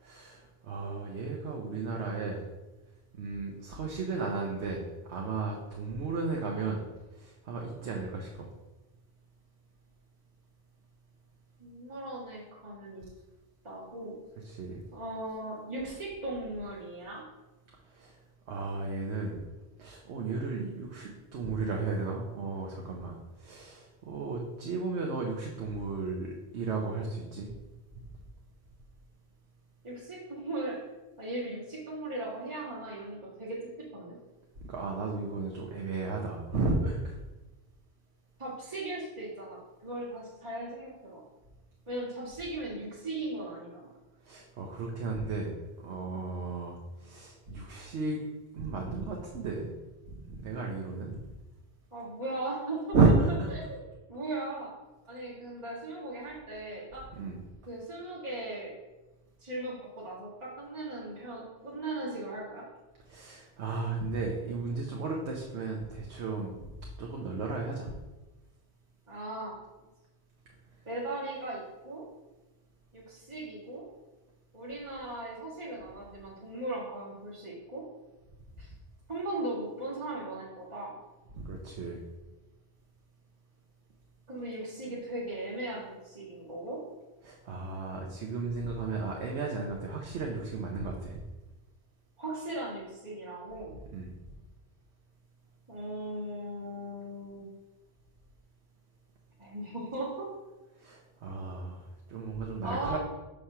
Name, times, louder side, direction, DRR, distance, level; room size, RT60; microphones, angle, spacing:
voice 1, 0.0-2.4 3.1-6.8 7.1-8.5 14.4-14.8 17.9-18.1 18.5-19.4 19.8-27.5 34.6-37.2 44.3-45.5 45.8-48.2 48.5-49.7 50.1-51.3 52.9-53.5 57.2-57.4 63.1-66.5 67.0-67.9 81.4-82.0 87.2-91.2 93.9-94.1 100.8-103.0, right 3 dB, 80° right, 0 dB, 1.1 m, -33 dB
voice 2, 11.6-13.0 13.6-14.1 14.9-17.2 29.8-30.8 31.2-33.6 33.9-34.2 38.4-41.2 41.9-43.9 51.9-52.9 53.5-54.7 55.1-57.0 57.7-58.7 59.4-62.6 69.1-69.5 70.8-72.0 72.9-73.8 74.5-77.8 78.6-78.7 79.1-81.0 84.3-86.8 92.2-93.7 95.7-97.5 99.4-100.3 102.6-103.0, right 2 dB, 25° right, -8 dB, 1.6 m, -38 dB
5.9 x 3.3 x 5.5 m, 1.1 s
omnidirectional pair, 1.1 m